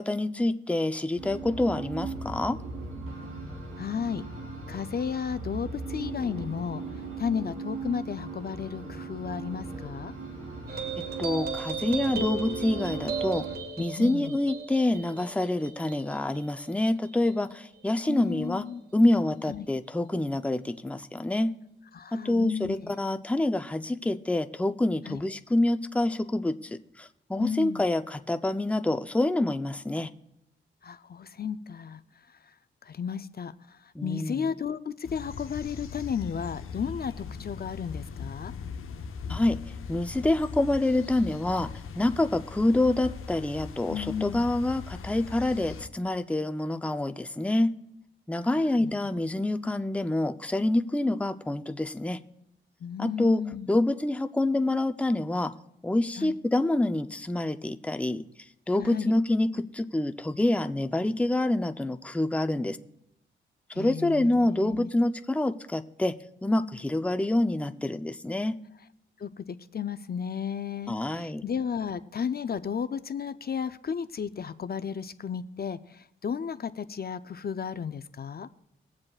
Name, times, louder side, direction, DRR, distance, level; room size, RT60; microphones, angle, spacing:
voice 1, 0.0-2.6 11.2-13.5 13.8-18.7 18.9-21.6 22.1-30.1 33.9-34.5 39.3-39.6 39.9-41.7 41.9-47.7 48.3-52.2 53.0-53.4 53.7-55.5 55.8-58.2 58.7-62.8 63.8-66.2 66.4-68.6 70.9-71.4, left 1 dB, 5° left, 8 dB, 0.6 m, -27 dB
sound 1, 1.2-13.6, right 3 dB, 85° right, 3.5 m, -38 dB
voice 2, 3.8-4.2 4.7-10.1 13.9-14.4 18.0-18.8 19.5-19.7 21.9-22.9 25.1-25.2 27.4-27.8 30.8-32.0 32.3-32.5 32.8-38.5 43.9-44.5 48.5-48.9 52.8-53.8 56.2-56.3 58.7-59.1 63.7-64.9 69.2-78.5, left 7 dB, 50° left, 11 dB, 0.5 m, -34 dB
sound 2, 10.7-17.5, right 4 dB, 50° right, 1.9 m, -36 dB
sound 3, 35.0-45.9, left 5 dB, 85° left, 0.7 m, -40 dB
22.0 x 7.5 x 2.4 m, 0.81 s
cardioid pair, 55°, 21 cm